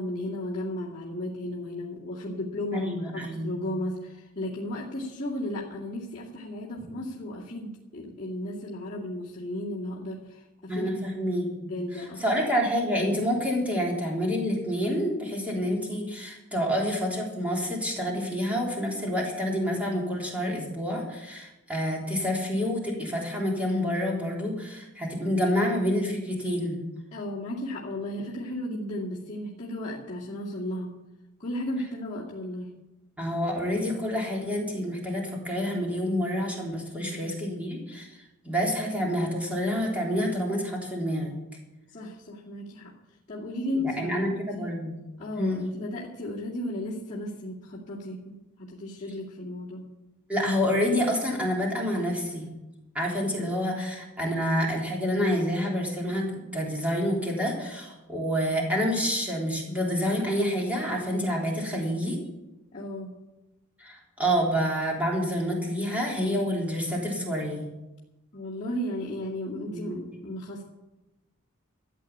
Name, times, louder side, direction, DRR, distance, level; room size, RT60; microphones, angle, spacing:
voice 1, 0.0-11.0 11.7-12.4 27.1-30.9 31.4-32.7 36.9-37.3 41.9-42.9 43.3-44.1 44.5-44.6 45.2-49.9 62.7-63.1 68.3-70.6, left 1 dB, 35° left, -8 dB, 2.3 m, -34 dB
voice 2, 2.7-3.6 10.7-26.8 33.2-38.2 38.4-41.3 43.7-45.0 45.4-45.6 50.3-52.5 52.9-62.2 63.8-67.6 69.7-70.0, equal, 5° right, -2 dB, 3.6 m, -28 dB
13.5 x 8.6 x 8.6 m, 0.98 s
head